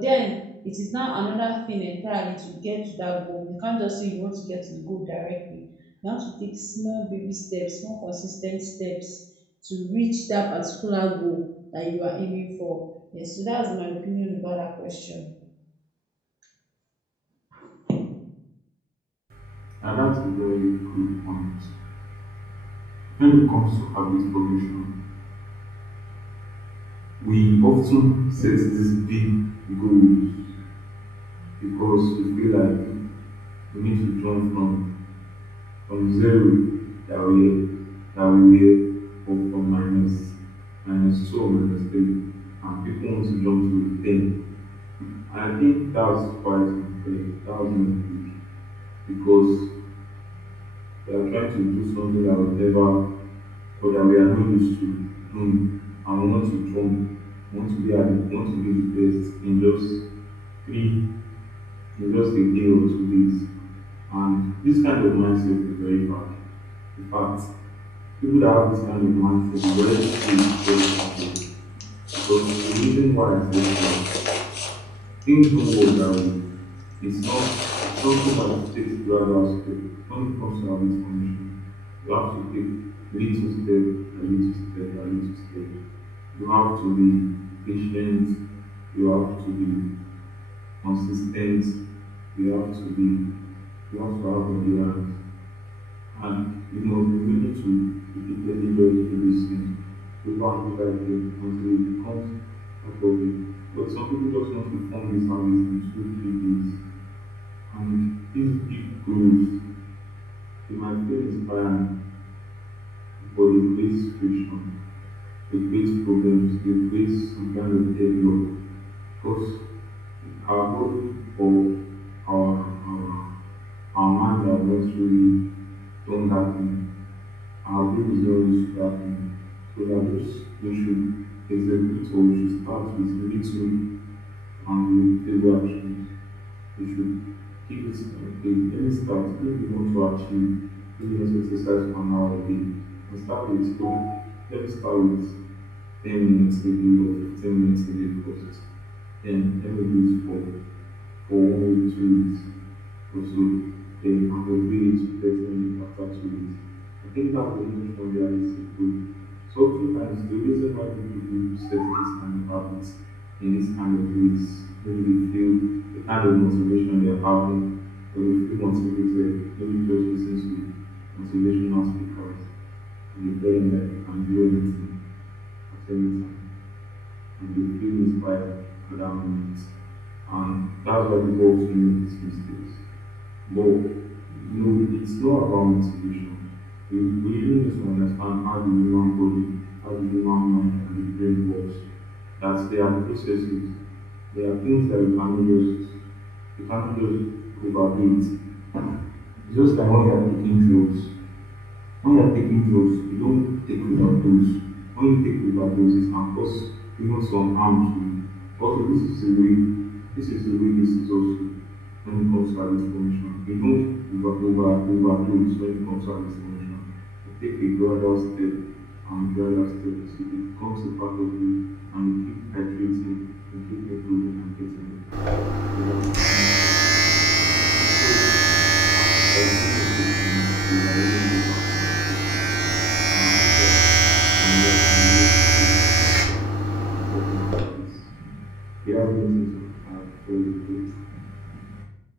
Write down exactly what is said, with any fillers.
then it is now another thing entirely to get to that goal. You can't just say you want to get to the goal directly. You have to take small baby steps, small consistent steps to reach that particular goal that you are aiming for. Yes, so that's my opinion about that question. And that's a very good point. When it comes to habit formation, we often set these big goals because we feel like we need to jump from from zero that we that we were or from minus minus two or minus three, and people want to jump to ten. And I think that's quite unfair. That was not good because we are trying to do something that we never or that we are not used to doing, and we want to jump. Want to be at the, want to be the best in just three, in just a day or two days, and this kind of mindset is very bad. In fact, people that have this kind of mindset are very strange. Because the reason why I say that things don't work that way. It's not it's something that takes gradual step. When it comes to habit formation, you have to take little step, a little step, a little step. You have to be patient, you have to be consistent, you have to be, you have to have endurance, and you must be willing to repeatedly do this thing. People are like it until it becomes a problem. But some people just want to form this habit in two, three days. And these big goals, they might feel inspiring, but they create friction. They create problems, they create some kind of deadlock, because our body or our, our, our mind are not really done that thing. Our brain is not used to that thing. So that we should execute or we should start with little and with stable actions. We should keep it okay. Let me start. If we want to achieve, maybe let's exercise one hour a day. We start with so let me start with ten minutes a day or fifteen minutes a day first. Then let me do it for for one week, two weeks or so. Then I will do it thirty minutes after two weeks. I think that will be much more realistic. So oftentimes the reason why people do set this kind of habits in this kind of ways, maybe they feel the kind of motivation they are having, or they feel motivated, maybe just listen to motivational speakers and they tell them that they can do anything. Time, and they feel inspired at that moment, and that's why people often make these mistakes. But you know, it's not about motivation. We, we really need to understand how the human body, how the human mind, and the brain works. That there are processes, there are things that you cannot just, you cannot just overbeat. It's just like when you are taking drugs. When you are taking drugs, you don't take overdose. When you take overdoses and cause even some harm to you. Also, this is the way this is the way this is also when it comes to habit formation. You don't over over overdose when it comes to habit formation. You take a gradual step and gradual step so it becomes a part of you, and you keep hydrating and keep improving and getting it. Yeah,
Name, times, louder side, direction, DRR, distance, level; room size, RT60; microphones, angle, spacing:
voice 1, 0.0-5.6 6.0-9.2 9.6-11.4 11.7-12.9 13.1-15.3 17.5-18.0 222.5-222.6 226.3-226.5, right 1 dB, 25° right, -1 dB, 0.5 m, -28 dB
voice 2, 19.8-35.6 35.9-38.8 39.2-40.3 40.8-42.2 42.5-44.4 44.7-60.3 60.6-79.8 80.1-81.5 82.0-82.7 83.1-85.7 86.3-88.4 88.9-89.9 90.8-91.8 92.3-93.4 93.9-95.1 96.1-107.1 107.4-109.8 110.7-111.9 112.9-121.8 122.2-125.5 126.0-127.0 127.6-129.5 129.7-136.2 136.7-137.3 137.7-140.5 141.0-142.7 143.1-145.3 146.0-148.6 149.2-150.5 151.3-152.5 153.1-156.5 157.0-159.0 159.5-162.9 163.4-170.7 171.1-172.4 173.1-174.9 175.7-176.4 177.3-186.5 186.9-191.9 192.2-193.8 194.3-196.0 196.4-198.4 198.7-199.0 199.3-211.5 212.0-221.5 221.8-225.2 225.7-232.6 232.9-236.4 236.8-241.8, equal, 60° right, -2 dB, 1.3 m, -23 dB
sound 1, 69.6-71.4 71.8-72.9 73.5-74.9 75.2-76.3 77.2-78.7, left 4 dB, 70° left, 0.6 m, -28 dB
sound 2, 161.5-162.2, left 1 dB, 55° left, 0.9 m, -30 dB
Domestic sounds home sounds, 225.1-237.6, right 3 dB, 75° right, 0.8 m, -20 dB
4.2 x 2.7 x 3.1 m, 0.78 s
wide cardioid pair, 100°, 18 cm